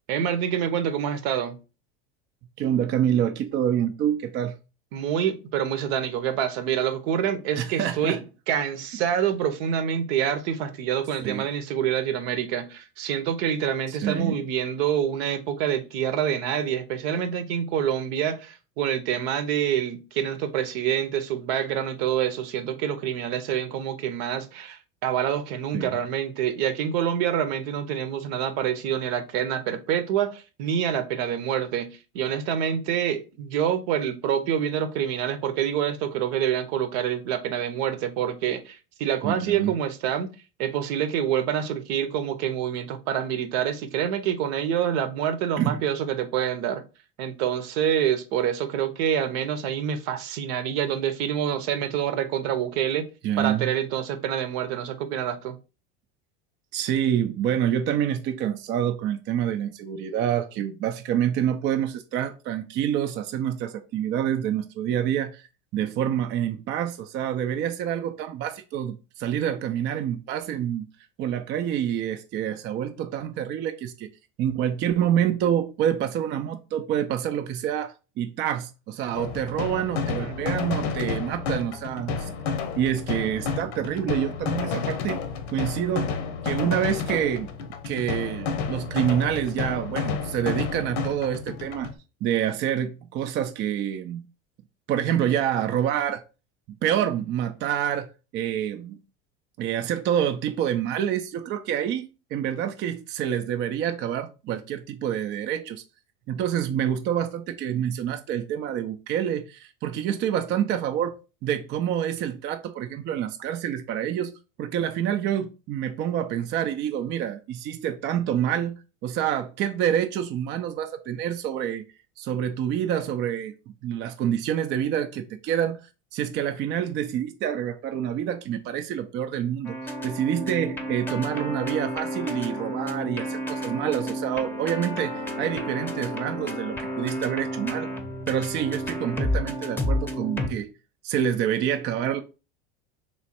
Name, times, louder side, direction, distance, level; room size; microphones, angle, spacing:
voice 1, 0.1-1.6 4.9-31.9 32.1-40.3 40.6-46.8 47.2-53.1 53.4-55.6 80.2-80.3, right 9 dB, 70° right, 0.8 m, -26 dB
voice 2, 2.6-4.5 7.5-8.2 11.2-11.5 13.9-14.4 25.7-26.0 39.2-39.7 45.6-45.8 53.2-53.7 56.7-65.5 65.7-70.9 71.2-74.1 74.4-82.3 82.8-85.2 85.5-86.2 86.4-87.5 87.8-91.9 92.2-94.2 94.9-96.2 96.8-99.0 99.6-105.8 106.3-111.2 111.4-114.3 114.6-121.9 122.2-123.5 123.8-125.8 126.1-129.8 130.0-137.9 138.3-140.7 141.0-142.2, right 10 dB, 35° right, 0.4 m, -27 dB
sound 1, 79.1-91.9, left 5 dB, 85° left, 0.8 m, -30 dB
sound 2, 129.6-140.5, equal, 5° left, 0.7 m, -31 dB
3.1 x 3.1 x 4.3 m
supercardioid pair, 120°, 31 cm